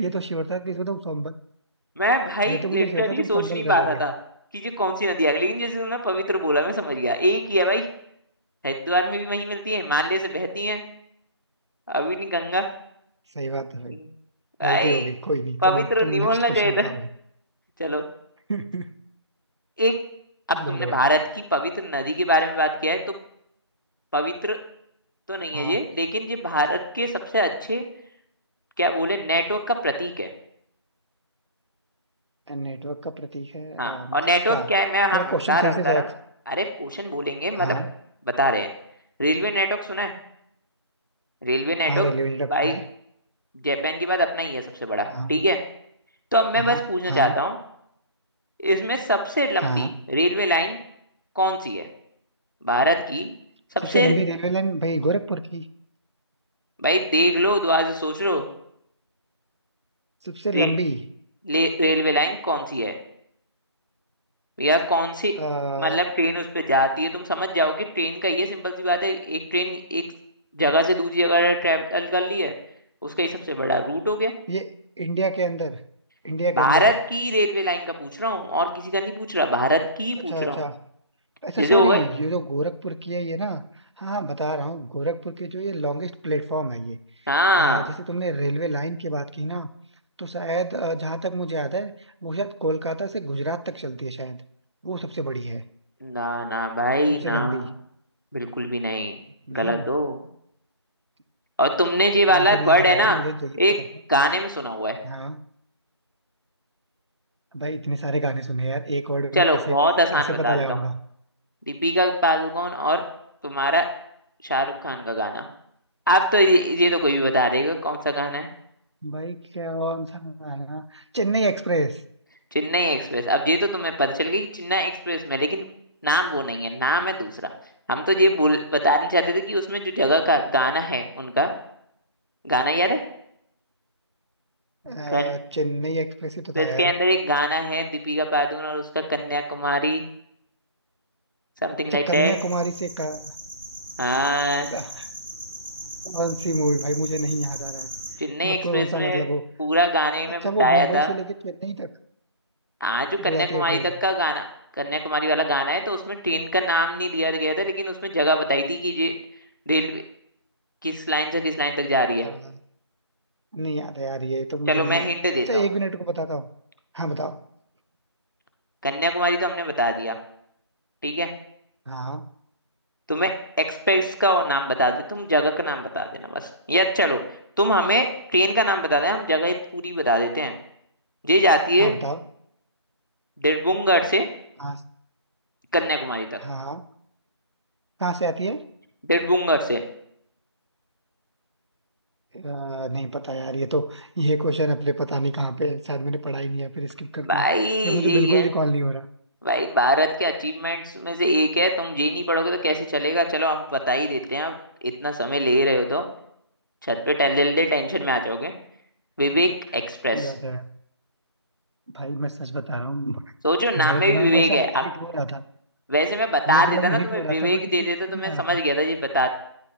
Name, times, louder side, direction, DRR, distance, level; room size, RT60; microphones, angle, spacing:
voice 1, 0.0-1.3 2.5-4.1 13.3-14.0 14.6-17.0 18.5-18.9 20.5-21.0 25.5-25.8 32.5-34.7 35.1-36.0 37.6-37.9 41.8-42.8 45.1-45.4 46.6-46.8 47.1-47.4 49.6-49.9 53.8-55.7 60.2-61.1 65.4-66.0 74.5-74.7 75.0-75.9 76.2-76.9 80.3-80.8 81.4-83.6 84.0-87.0 87.6-89.7 90.2-91.9 92.2-94.4 94.8-95.7 97.1-97.8 99.5-99.9 102.3-103.9 105.0-105.4 107.5-109.8 110.1-111.0 119.0-122.0 134.9-136.9 141.9-143.3 144.7-145.1 146.0-147.9 148.4-149.5 150.2-151.9 153.2-154.0 162.2-162.6 163.5-165.1 165.5-166.5 166.9-167.4 171.9-172.3 181.8-182.2 184.6-184.9 186.4-186.9 188.0-188.7 192.3-197.5 197.8-199.1 210.1-210.7 211.9-213.2 213.8-215.4 216.5-218.6, right 2 dB, 70° right, 12 dB, 0.5 m, -27 dB
voice 2, 2.0-4.1 4.5-7.9 8.6-10.8 11.9-12.6 13.9-14.1 14.6-15.1 15.6-16.9 17.8-18.0 19.8-19.9 20.5-23.2 24.1-24.6 25.3-27.8 28.8-30.3 33.8-36.0 36.5-37.7 38.4-38.7 39.2-40.1 41.4-42.1 42.5-42.7 43.6-45.6 46.3-47.6 48.6-50.8 51.4-51.9 52.6-53.3 53.7-54.1 56.8-58.5 60.5-60.7 61.4-63.0 64.6-65.4 65.8-70.0 70.5-72.5 73.0-74.3 76.6-80.6 81.6-82.0 87.3-87.9 96.0-97.7 98.3-99.2 99.5-100.3 101.6-103.2 103.6-103.7 104.1-105.0 109.3-110.8 111.7-113.0 113.4-113.9 114.4-115.5 116.1-118.5 122.5-125.7 126.0-127.3 127.9-131.5 132.4-133.0 134.8-135.4 136.5-140.0 141.6-142.3 144.0-144.7 148.2-149.2 149.6-151.1 152.8-154.4 154.8-159.1 159.7-160.0 160.8-162.3 164.7-165.6 168.8-170.2 171.0-171.3 173.1-173.3 173.6-177.2 177.6-178.1 178.3-180.5 181.2-182.1 183.4-184.3 185.7-186.4 189.0-189.8 197.2-198.5 199.4-206.1 206.8-208.5 209.2-210.3 213.4-214.8 215.9-219.3, equal, 45° left, 6 dB, 0.6 m, -22 dB
sound 1, 142.1-148.1, equal, 50° right, 1.6 m, -38 dB
9.6 x 4.4 x 3.3 m, 0.72 s
figure-of-eight pair, 180°, 15 cm